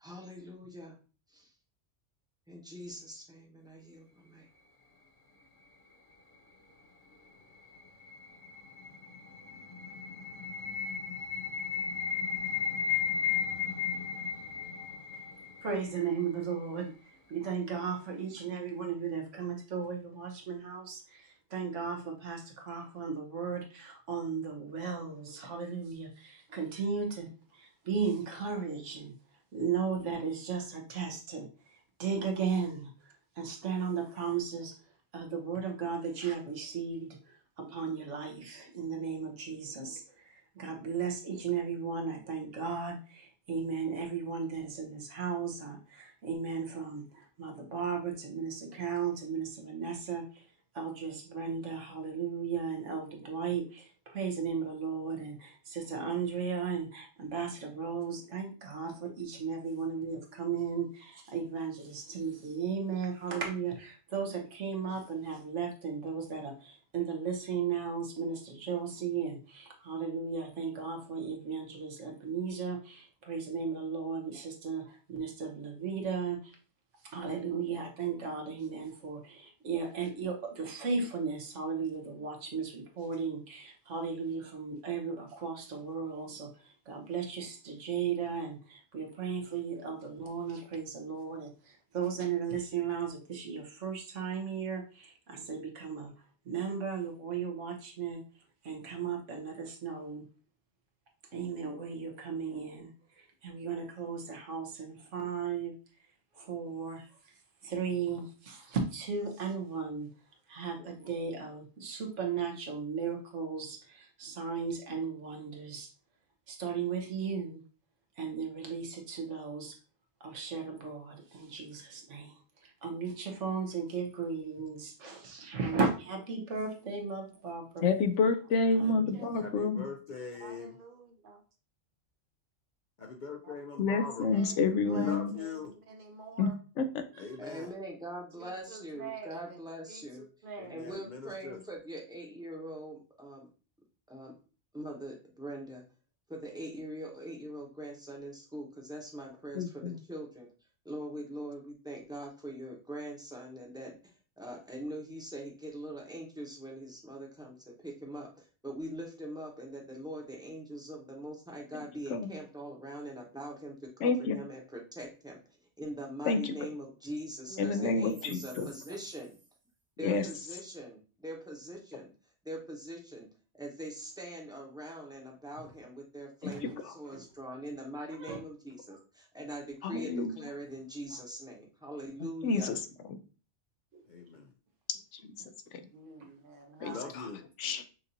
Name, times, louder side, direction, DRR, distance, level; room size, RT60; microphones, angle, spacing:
voice 1, 0.0-1.0 1.3-1.5 2.5-4.5 137.4-140.2 140.7-143.5 144.1-144.3 144.7-145.8 146.3-150.5 150.8-154.0 154.4-165.4 165.8-169.3 170.0-172.1 172.4-173.3 173.5-182.8, right 1 dB, 5° right, -1 dB, 0.9 m, -43 dB
sound 1, 7.3-16.3, left 7 dB, 30° left, 1.1 m, -35 dB
voice 2, 15.6-16.9 17.3-29.1 29.5-34.7 35.1-50.4 50.7-76.6 77.0-96.1 96.4-98.2 98.6-100.3 101.3-102.9 103.2-105.7 106.3-107.1 107.6-110.1 110.5-115.9 116.5-117.6 118.2-119.8 120.2-122.3 122.6-127.9 128.8-129.4 137.2-137.3 176.4-176.7 177.1-177.2 178.2-178.4 183.9-184.0, right 6 dB, 85° right, 2 dB, 1.3 m, -36 dB
voice 3, 127.8-129.8 133.8-135.3 136.4-136.5 136.8-137.0 149.5-150.0 161.7-161.8 162.1-162.3 164.0-164.4 166.2-166.5 167.6-168.7 170.0-170.3 176.4-176.9 179.8-180.4 182.4-182.8 183.1-183.2 185.1-185.3 186.8-186.9 187.6-187.8, left 4 dB, 85° left, 9 dB, 0.9 m, -29 dB
voice 4, 128.8-129.6 130.4-131.4 133.4-133.5 133.9-135.6 135.9-136.6 138.4-139.6 139.9-140.8 167.5-168.3 168.9-169.0 185.9-187.1, right 4 dB, 55° right, 4 dB, 0.7 m, -47 dB
voice 5, 129.4-130.8 133.0-134.3 134.9-135.7 137.2-137.7 140.6-141.6 184.1-184.5 186.8-187.4, left 5 dB, 55° left, 3 dB, 0.5 m, -42 dB
5.8 x 2.6 x 2.7 m, 0.35 s
omnidirectional pair, 1.2 m